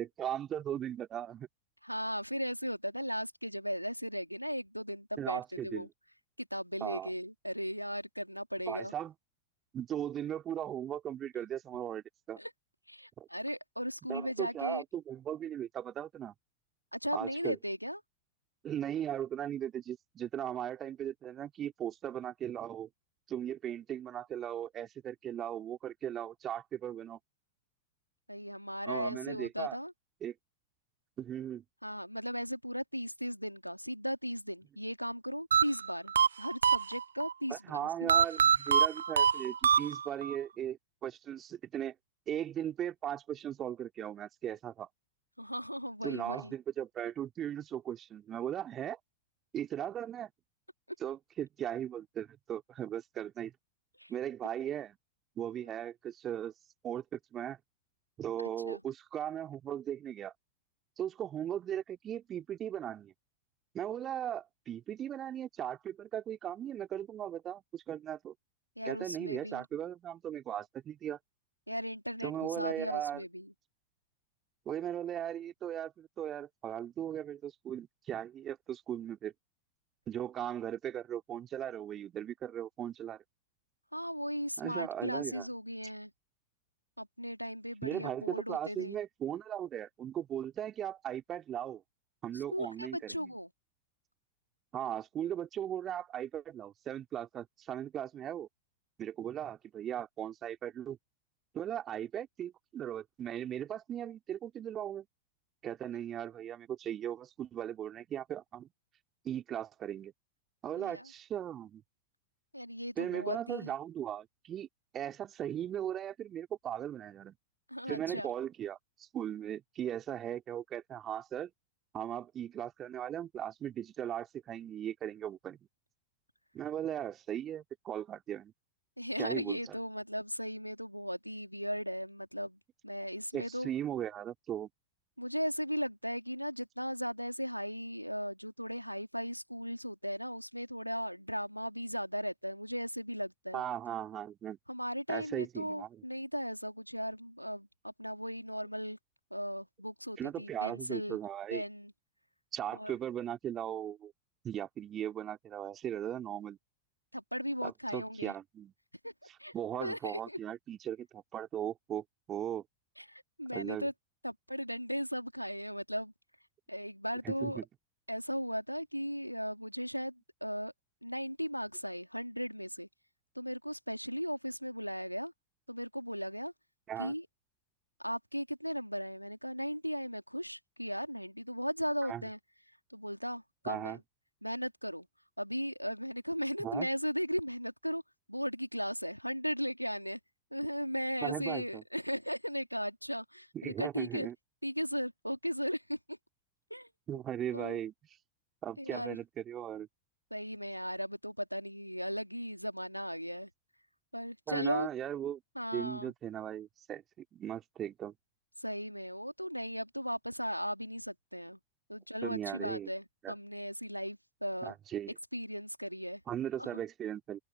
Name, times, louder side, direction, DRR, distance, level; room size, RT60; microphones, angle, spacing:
voice 1, 0.0-1.5 5.2-5.9 6.8-7.1 8.7-9.1 9.7-12.4 13.2-13.3 14.1-16.3 17.1-17.6 18.6-22.9 23.3-27.2 28.8-29.8 30.2-30.3 31.2-31.6 37.5-41.9 42.3-44.9 46.0-49.0 49.5-50.3 51.0-53.5 54.1-55.0 55.4-56.5 56.8-57.6 58.2-60.3 61.0-63.1 63.7-68.3 68.8-71.2 72.2-73.2 74.6-79.3 80.1-83.2 84.6-85.5 87.8-91.8 92.2-93.3 94.7-98.5 99.0-101.0 101.5-105.1 105.6-108.7 109.2-110.1 110.6-111.8 113.0-114.7 114.9-117.3 117.9-121.5 121.9-125.6 126.5-128.5 129.2-129.8 133.3-134.7 143.5-144.6 145.1-146.0 150.2-151.6 152.5-154.1 154.4-156.6 157.6-158.7 159.5-162.6 163.5-163.9 167.2-167.6 176.9-177.1 182.0-182.2 183.6-184.0 186.6-186.9 191.2-191.8 193.5-194.3 197.1-197.9 198.6-199.9 204.5-205.4 205.7-207.0 207.3-208.1 212.2-212.9 213.2-213.3 214.6-215.1 216.3-217.4, right 10 dB, 30° right, 3.3 m, -38 dB
voice 2, 1.8-5.9 6.4-8.9 12.4-12.5 12.9-14.8 16.9-18.0 28.3-29.9 31.8-38.3 45.4-46.5 54.0-54.1 58.4-58.8 68.8-69.6 71.7-73.5 83.9-86.1 87.0-89.0 92.5-93.5 110.8-111.1 112.5-113.7 117.7-118.3 129.0-132.6 132.8-133.7 135.2-143.6 144.7-149.0 149.3-151.2 151.5-151.9 152.7-152.9 157.1-158.3 159.0-159.1 159.4-160.4 163.0-163.9 164.2-166.1 166.7-167.6 168.1-170.1 170.4-170.7 171.0-172.9 173.3-175.3 175.7-176.5 177.0-177.3 178.0-182.4 182.9-184.0 184.4-185.1 185.4-188.0 188.3-190.2 190.5-194.3 194.6-196.2 196.7-196.9 197.5-197.8 198.8-199.2 200.3-203.5 204.1-204.9 205.6-206.1 208.6-211.6 211.9-214.7 215.3-216.2 216.6-216.7, equal, 90° right, 2.8 m, -37 dB
sound 1, 35.5-37.3 38.1-40.4, right 7 dB, 70° right, 0.9 m, -26 dB
open air
figure-of-eight pair, 90°, 0 cm